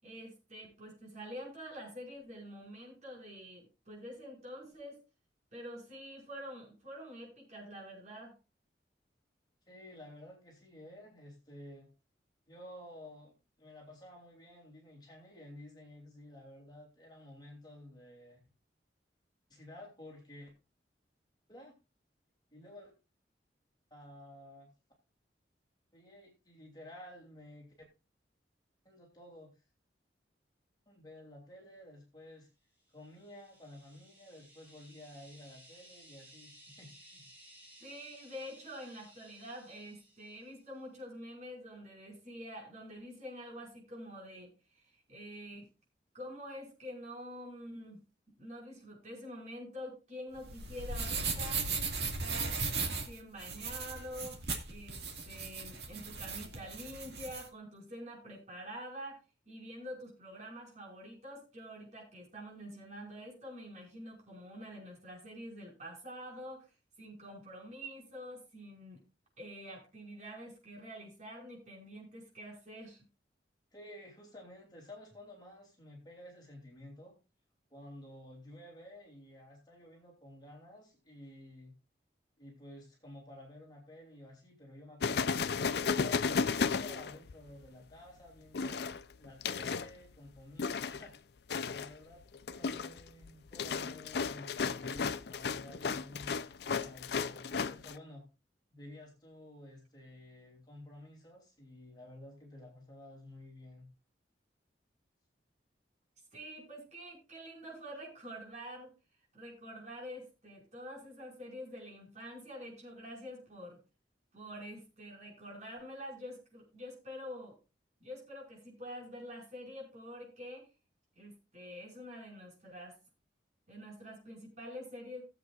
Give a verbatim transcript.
este, pues te salían todas las series del momento de, pues de ese entonces, pero sí fueron, fueron épicas, la verdad. Sí, la verdad que sí, ¿eh? Este, yo me la pasaba muy bien en Disney Channel y en Disney X D, la verdad, eran momentos de felicidad porque, ¿verdad? Y luego, ah, y, y literal, me quedé viendo todo, ver la tele, después comía con la familia, después volvía a ir a la tele y así. Sí, de hecho, en la actualidad, este, he visto muchos memes donde decía, donde dicen algo así como de eh, ¿cómo es que no, mm, no disfruté ese momento? ¿Quién no quisiera ahorita estar bien bañado, este, en tu camita limpia, con tu cena preparada y viendo tus programas favoritos? Yo ahorita que estamos mencionando esto, me imagino como una de nuestras series del pasado, sin compromisos, sin eh, actividades que realizar ni pendientes que hacer. Sí, justamente, ¿sabes cuándo más me pega ese sentimiento? Cuando llueve y ya está lloviendo con ganas y, y pues como para ver una peli o así, pero yo me acuerdo dentro de la casa viendo la tele con comida. La verdad, son bueno, dirías tú, este, compromisos y la verdad que te la pasabas muy bien. Sí, pues qué, qué lindo fue recordar, recordar este, todas esas series de la infancia. De hecho, gracias por, por este, recordármelas. Yo, es- yo espero, yo espero que sí puedas ver la serie porque este, es una de nuestras, de nuestras principales series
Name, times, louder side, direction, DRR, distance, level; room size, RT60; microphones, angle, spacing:
voice 1, 0.0-5.0 5.5-8.3 37.8-44.5 45.1-45.7 46.1-48.0 48.4-51.7 51.9-54.4 54.7-66.6 67.0-69.0 69.4-73.1 106.3-108.9 109.3-113.8 114.3-117.6 118.0-120.7 121.2-123.0 123.7-125.2, equal, 40° right, -2 dB, 5.3 m, -47 dB
voice 2, 9.7-11.9 12.5-18.4 19.5-20.5 21.5-21.7 22.5-22.9 23.9-24.7 25.9-27.7 28.8-29.5 30.9-32.5 32.9-36.5 36.8-37.3 73.7-77.2 77.7-81.7 82.4-88.8 89.2-91.1 91.7-98.2 98.7-103.9, left 1 dB, 25° left, -1 dB, 2.9 m, -52 dB
sound 1, 32.9-40.7, right 1 dB, 10° right, 4.5 m, -59 dB
sound 2, 50.4-57.4, right 4 dB, 65° right, 2.1 m, -37 dB
Water Bottle Shake, 85.0-87.7 88.5-89.9 90.6-91.2 91.5-91.9 92.3-98.0, left 5 dB, 65° left, 0.5 m, -34 dB
18.5 x 7.8 x 2.4 m, 0.29 s
head